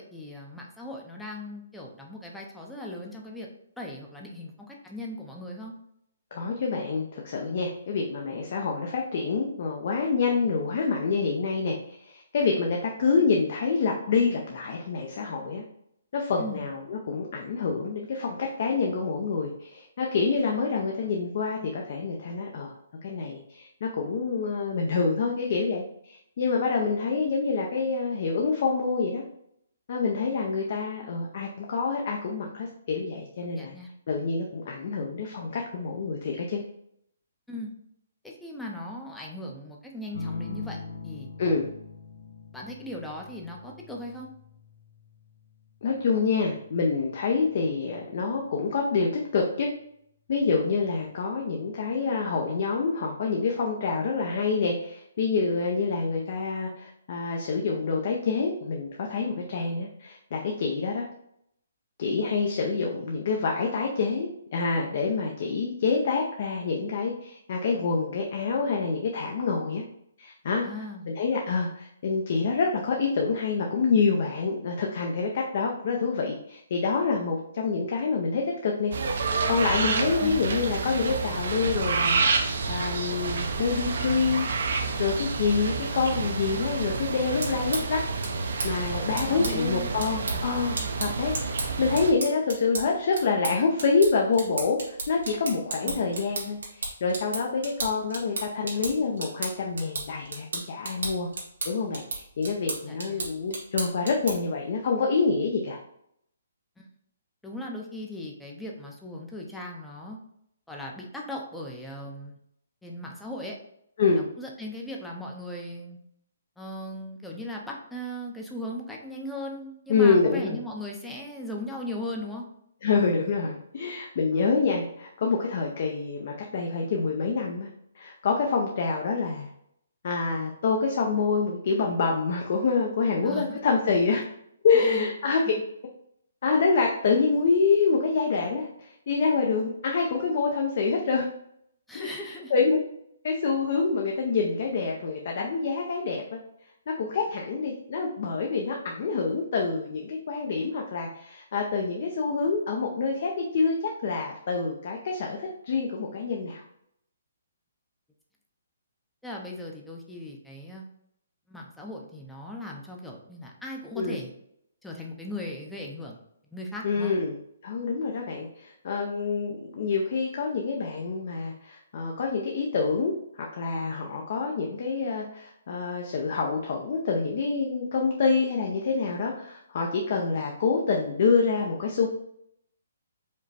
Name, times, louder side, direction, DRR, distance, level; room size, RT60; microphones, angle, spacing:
voice 1, 0.0-3.5 3.8-5.7 16.4-16.7 33.5-33.9 37.5-37.7 38.2-41.3 42.5-44.3 70.6-71.2 80.2-80.4 89.3-89.9 95.8-96.0 102.8-103.2 106.8-106.9 107.4-110.2 110.7-112.4 112.8-113.6 114.1-116.0 116.6-122.4 124.3-124.5 133.2-133.6 134.1-134.2 134.7-135.1 141.9-142.5 159.2-160.8 161.5-164.3 164.8-166.2 166.5-167.1, left 1 dB, 5° left, -1 dB, 0.5 m, -38 dB
voice 2, 6.3-15.6 16.1-22.8 23.0-29.2 29.9-33.8 34.1-36.6 41.4-41.7 45.8-49.7 50.3-61.1 62.0-69.8 70.2-70.7 71.1-88.0 88.6-101.3 101.7-105.8 114.0-114.2 119.9-120.6 122.8-127.7 128.0-129.5 130.0-134.2 134.6-135.4 136.4-141.3 141.9-142.8 143.2-146.4 146.9-156.6 164.0-164.2 166.8-167.4 167.6-182.1, left 4 dB, 45° left, 0 dB, 0.5 m, -27 dB
sound 1, 40.1-49.2 50.7-51.2, left 4 dB, 80° left, 0.7 m, -43 dB
sound 2, 78.9-92.1, right 4 dB, 60° right, 0.6 m, -29 dB
sound 3, 87.4-104.6, right 3 dB, 90° right, 1.7 m, -36 dB
5.1 x 2.2 x 4.1 m, 0.73 s
hypercardioid pair, 165°, 0 cm